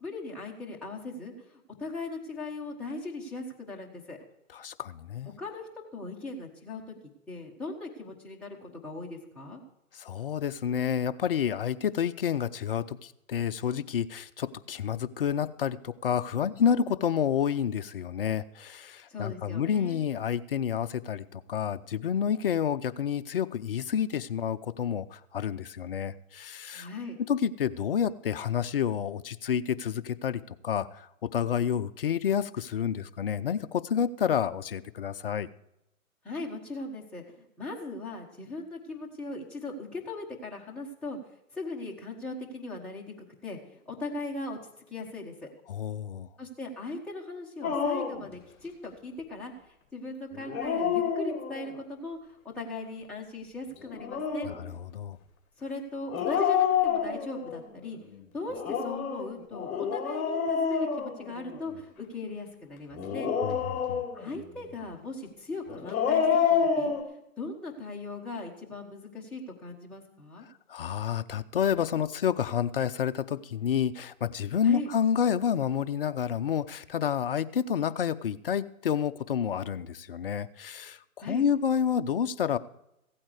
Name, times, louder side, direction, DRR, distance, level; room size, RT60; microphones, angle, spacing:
voice 1, 0.0-4.2 5.2-6.9 7.3-9.6 19.1-20.0 26.7-27.2 36.2-41.2 41.5-43.1 43.4-44.6 44.9-45.5 46.4-54.5 55.6-58.0 58.3-63.3 64.1-66.3 66.7-70.5 74.6-74.9 81.2-81.5, left 3 dB, ahead, -4 dB, 1.2 m, -39 dB
voice 2, 4.5-5.4 10.0-26.9 27.3-35.5 45.7-46.3 54.4-55.2 63.4-64.0 70.7-81.0 81.3-82.6, left 8 dB, 40° left, 10 dB, 0.5 m, -29 dB
Dog, 47.6-48.3 50.3-51.7 53.8-54.6 56.1-57.6 58.5-61.7 62.9-64.3 65.7-67.0, left 7 dB, 20° left, 2.8 m, -28 dB
15.5 x 8.7 x 4.8 m, 0.83 s
hypercardioid pair, 145°, 43 cm